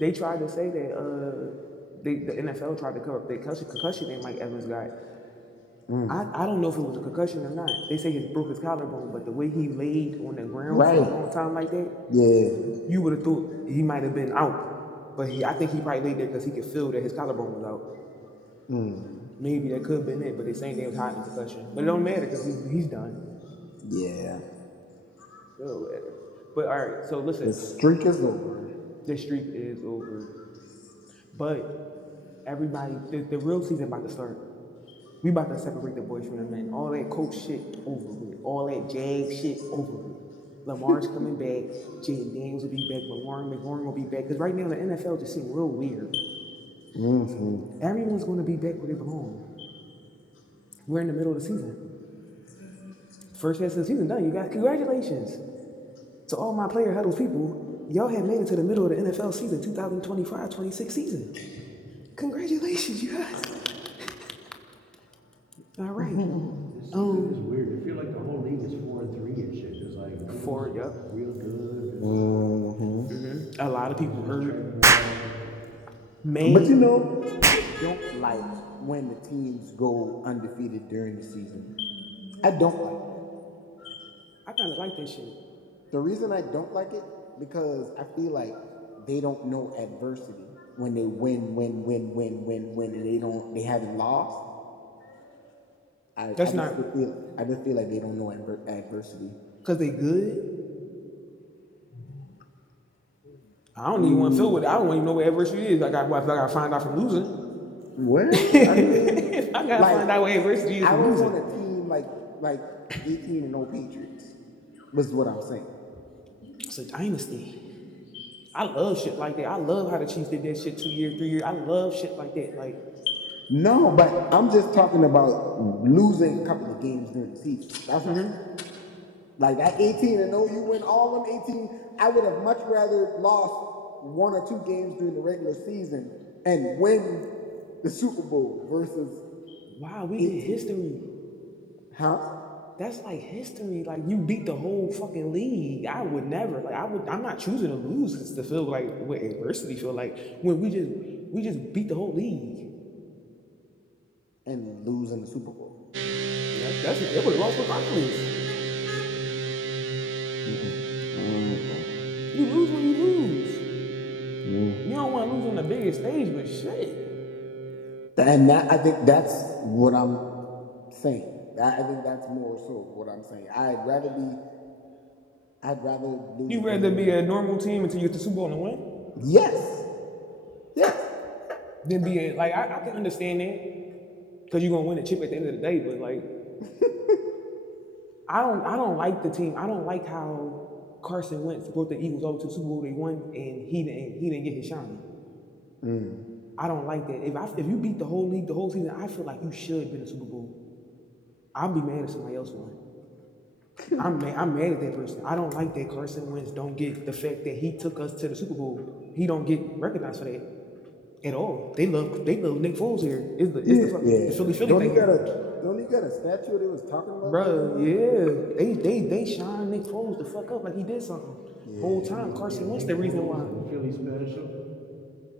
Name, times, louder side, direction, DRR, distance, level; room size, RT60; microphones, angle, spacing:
voice 1, 0.0-1.5 2.0-4.9 6.1-7.7 8.0-11.9 12.9-14.5 15.2-17.8 19.4-23.2 25.6-26.1 26.6-27.5 29.1-30.3 31.3-31.6 32.5-34.3 35.2-37.6 37.9-40.2 40.7-41.6 42.0-46.1 47.8-49.4 50.9-51.7 53.4-55.4 56.3-57.5 57.9-61.3 62.2-63.3 64.0-64.3 65.8-66.2 66.9-67.4 70.4-70.9 73.1-74.5 76.2-76.8 77.2-78.2 84.6-84.9 85.2-85.3 96.4-96.8 99.6-100.4 103.8-107.3 108.3-109.0 109.3-111.3 112.9-113.0 116.7-117.5 118.5-122.7 128.0-128.3 139.7-141.0 142.8-150.9 151.3-152.5 156.5-158.1 158.4-159.2 162.3-163.6 164.8-166.9 176.5-178.8 180.8-181.0 181.5-183.6 184.5-186.2 188.3-190.5 191.0-195.0 196.6-200.5 201.5-202.7 204.0-208.9 209.2-210.4 211.2-215.1 217.2-221.4 221.8-223.5, equal, 5° left, 4 dB, 1.0 m, -27 dB
voice 2, 9.0-10.8 11.5-11.7 12.4-12.6 12.8-13.0 13.5-14.1 15.3-15.4 17.9-18.0 19.5-22.5 23.4-23.6 23.9-24.0 25.2-26.2 30.0-30.9 32.1-33.3 34.9-35.3 36.1-37.9 38.1-38.3 38.6-38.9 39.2-39.8 40.3-40.4 41.7-41.9 42.6-43.1 43.4-44.7 45.2-45.6 46.1-46.3 47.7-47.8 49.6-49.8 50.3-50.6 52.5-53.6 56.0-56.1 61.3-61.7 63.3-63.5 66.1-66.2 69.3-69.8 73.0-73.5 75.9-76.0 77.5-78.6 81.2-82.7 83.8-84.1 84.6-84.8 85.9-86.0 88.9-89.0 90.6-90.8 92.9-93.0 95.0-95.4 105.7-105.9 106.8-107.0 109.2-109.3 111.8-111.9 113.0-113.1 113.4-114.3 114.6-114.9 116.4-118.4 118.8-119.0 119.4-119.5 120.6-121.1 122.5-122.7 122.9-123.3 127.7-127.8 128.1-128.2 130.7-130.8 139.5-139.6 143.2-143.5 144.0-144.1, left 5 dB, 80° left, 1 dB, 4.2 m, -41 dB
voice 3, 10.7-11.2 12.1-12.6 18.7-19.2 23.8-24.4 27.4-28.7 40.9-41.3 46.9-47.6 66.0-66.7 72.0-73.1 76.4-77.0 77.4-78.4 78.8-81.7 82.4-83.2 85.9-87.0 87.4-88.5 89.1-90.2 90.8-94.3 96.2-96.5 96.9-99.3 102.1-102.2 103.9-104.6 108.0-109.2 109.8-110.0 110.8-112.0 112.4-112.6 113.0-114.1 114.9-115.6 123.5-127.6 127.9-128.2 129.4-131.7 132.0-133.5 134.0-136.1 136.4-137.2 137.8-139.1 140.2-140.6 141.9-142.2 154.5-155.7 160.5-160.7 161.1-161.8 164.4-164.8 168.2-170.2 170.9-171.2 171.6-174.4 175.6-177.1 179.2-179.8 180.8-180.9 186.6-187.2 195.8-196.2 203.8-204.2 213.6-215.2 215.6-217.9 221.7-222.1, left 3 dB, 45° left, 8 dB, 0.7 m, -24 dB
voice 4, 66.7-70.6 71.0-72.0 73.8-75.3 214.6-214.7 221.7-224.4, right 1 dB, 50° right, 2 dB, 3.0 m, -33 dB
Explosion, 74.8-75.2 77.4-77.7, right 3 dB, 15° right, 0.5 m, -18 dB
sound 1, 155.9-168.1, right 4 dB, 65° right, 0.7 m, -32 dB
27.0 x 15.5 x 7.9 m, 2.8 s
head